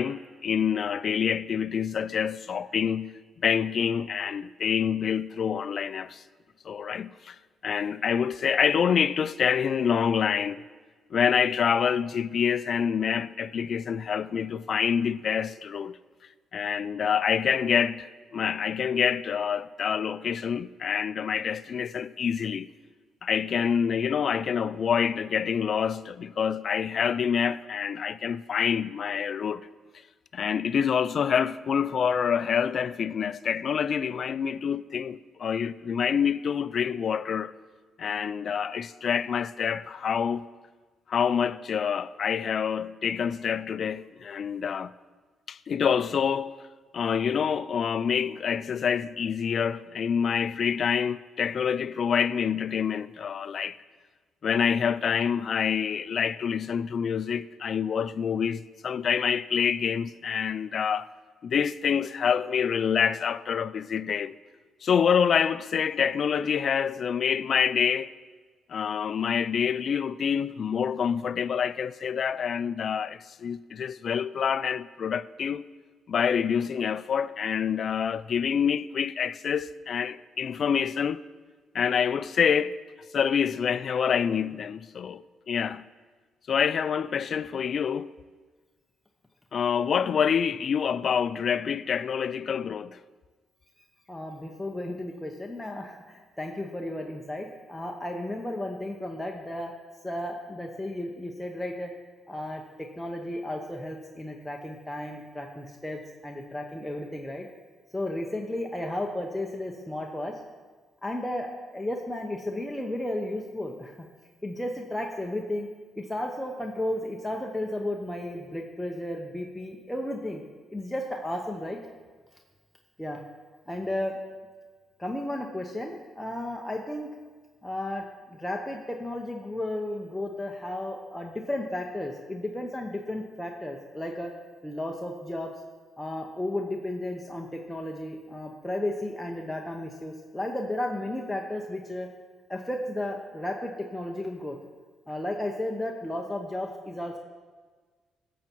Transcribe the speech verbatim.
in uh, daily activities such as shopping, banking, and paying bill through online apps. So, right, and I would say I don't need to stand in long line when I travel. G P S and map application help me to find the best route, and uh, I can get my I can get uh, the location and my destination easily. I can, you know, I can avoid getting lost because I have the map and I can find my route. And it is also helpful for health and fitness. Technology remind me to think, or you remind me to drink water, and uh, it's track my step, how how much uh, I have taken step today, and uh, it also uh, you know uh, make exercise easier in my free time. Technology provide me entertainment, uh, like when I have time, I like to listen to music, I watch movies, sometimes I play games, and uh, these things help me relax after a busy day. So, overall, I would say technology has uh, made my day, uh, my daily routine more comfortable. I can say that, and uh, it's it is well planned and productive by reducing effort and uh, giving me quick access and information, and I would say service whenever I need them. So yeah. So I have one question for you. Uh, what worry you about rapid technological growth? Uh, before going to the question, uh, thank you for your insight. Uh, I remember one thing from that. The, uh, the say you, you said right. Uh, technology also helps in uh, tracking time, tracking steps, and tracking everything. Right. So recently, I have purchased a smartwatch, and uh, yes, man, it's really very uh, useful. It just tracks everything. It's also controls. It also tells about my blood pressure, B P, everything. It's just awesome, right? Yeah, and uh, coming on a question, uh, I think uh, rapid technology grow, growth uh, have uh, different factors. It depends on different factors like uh, loss of jobs, uh, over dependence on technology, uh, privacy and data misuse. Like that, there are many factors which uh, affects the rapid technological growth. Uh, like I said, that loss of jobs is also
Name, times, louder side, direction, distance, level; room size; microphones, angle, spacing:
voice 1, 0.0-6.2 6.6-7.4 7.6-10.6 11.1-16.0 16.5-22.7 23.2-29.7 30.3-37.5 38.0-40.5 41.1-44.9 45.5-46.6 46.9-53.8 54.4-61.1 61.4-64.4 64.8-68.1 68.7-75.6 76.1-81.2 81.7-82.8 83.1-85.9 86.5-88.1 89.5-93.0, left 7 dB, 55° left, 0.3 m, -27 dB
voice 2, 94.1-99.7 100.0-101.9 102.3-102.6 103.0-107.5 107.9-110.4 111.0-113.9 114.4-115.7 116.0-121.8 123.0-123.2 123.7-124.1 125.0-127.1 127.6-134.3 134.6-135.5 136.0-142.1 142.5-144.6 145.1-147.2, left 1 dB, 5° left, 0.9 m, -33 dB
13.0 x 7.1 x 4.5 m
cardioid pair, 90°, 0 cm